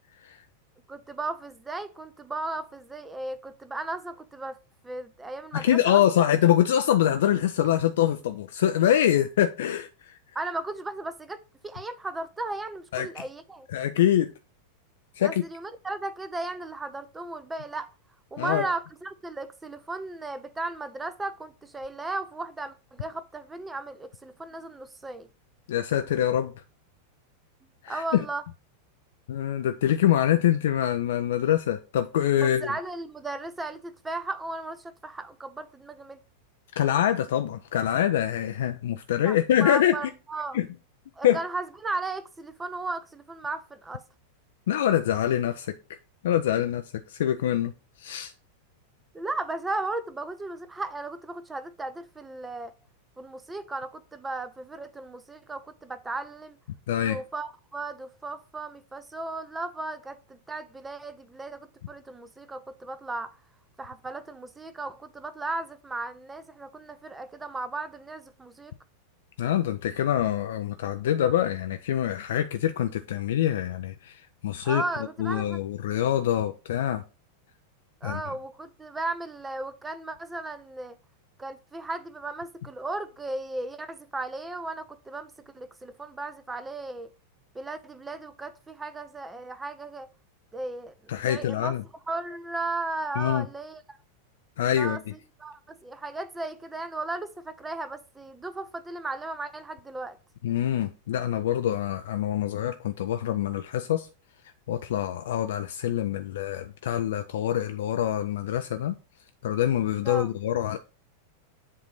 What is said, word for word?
كنت بقف ازاي كنت بقف ازاي إيه كنت بقى انا اصلا كنت بقى في ايام اكيد المدرسه اه اصلا. صح، انت ما كنتش اصلا بتحضري الحصه بقى عشان تقفي في طابور س- ما ايه. انا ما كنتش بحسب، بس جت في ايام حضرتها يعني، مش كل أك... الايام. اكيد بس شكلك. اليومين ثلاثه كده يعني اللي حضرتهم والباقي لا. اه. ومره كسرت الاكسليفون بتاع المدرسه، كنت شايلاه وفي واحده جايه خبطه في مني، عامل الاكسليفون نازل نصين. يا ساتر يا رب. اه والله. آه، ده انت ليكي معاناة انت مع مع المدرسة. طب ك- بس آه، عادي المدرسه قالت تدفع حقه وانا ما رضيتش ادفع حقه، كبرت دماغي منه. كالعادة طبعا كالعادة. لا مفترية. ما اه كانوا حاسبين عليا اكسليفون، وهو اكسليفون معفن اصلا. لا، ولا تزعلي نفسك ولا تزعلي نفسك، سيبك منه. لا بس انا برضه ما كنتش بسيب حقي، انا كنت باخد شهادات تقدير في ال- في الموسيقى، انا كنت ب- في فرقة الموسيقى وكنت بتعلم دو طيب. فا فا دو فا فا مي فا صول لا فا، كانت بتاعت بلادي بلادي. كنت في فرقة الموسيقى وكنت بطلع في حفلات الموسيقى، وكنت بطلع اعزف مع الناس، احنا كنا فرقة كده مع بعض بنعزف موسيقى. اه ده انت كده متعددة بقى، يعني في حاجات كتير كنت بتعمليها يعني، موسيقى اه كنت بعمل. و- والرياضة وبتاع. اه يعني وكنت بعمل، وكان مثلا كان في حد بيبقى ماسك الاورج ي- يعزف عليه، وانا كنت بمسك الاكسليفون بعزف عليه بلادي بلادي. وكانت في حاجه س... حاجه ك- إيه، تحية زي مصر العلم. حرة، اه اه. اللي هي ايوه دي. ناصي ناصي حاجات زي كده يعني، والله لسه فاكراها، بس دو فضلت اللي معلمه معايا لحد دلوقتي. امم لا انا برضو، انا أنا وانا صغير كنت بهرب من الحصص واطلع اقعد على السلم ال- بتاع الطوارئ اللي ورا المدرسه ده. كانوا دايما بيفضلوا اه يدوروا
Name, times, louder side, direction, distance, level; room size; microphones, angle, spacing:
voice 1, 0.9-4.6 4.8-6.0 10.3-13.7 15.2-17.9 18.3-25.3 27.9-28.4 32.4-36.2 39.3-40.6 41.2-44.0 49.1-52.7 53.2-56.6 57.0-63.3 63.8-68.7 74.6-75.6 78.0-81.0 81.4-87.1 87.5-90.1 90.5-90.9 91.3-91.7 92.1-94.0 94.8-100.2 110.0-110.3, right 2 dB, 10° right, 0.5 m, -35 dB
voice 2, 5.5-10.1 12.9-13.2 13.7-14.3 15.2-15.4 18.4-18.7 25.7-26.5 27.8-28.2 29.3-32.7 36.8-39.9 40.5-40.7 41.2-41.4 44.7-45.7 46.2-46.8 47.1-47.7 48.0-48.3 56.9-57.2 69.4-74.2 74.4-74.8 75.2-77.0 78.0-78.2 91.1-91.8 93.2-93.5 94.6-95.0 100.4-104.1 104.7-109.0 109.4-110.8, left 11 dB, 60° left, 0.4 m, -25 dB
7.6 x 2.7 x 4.7 m
figure-of-eight pair, 90°, 0 cm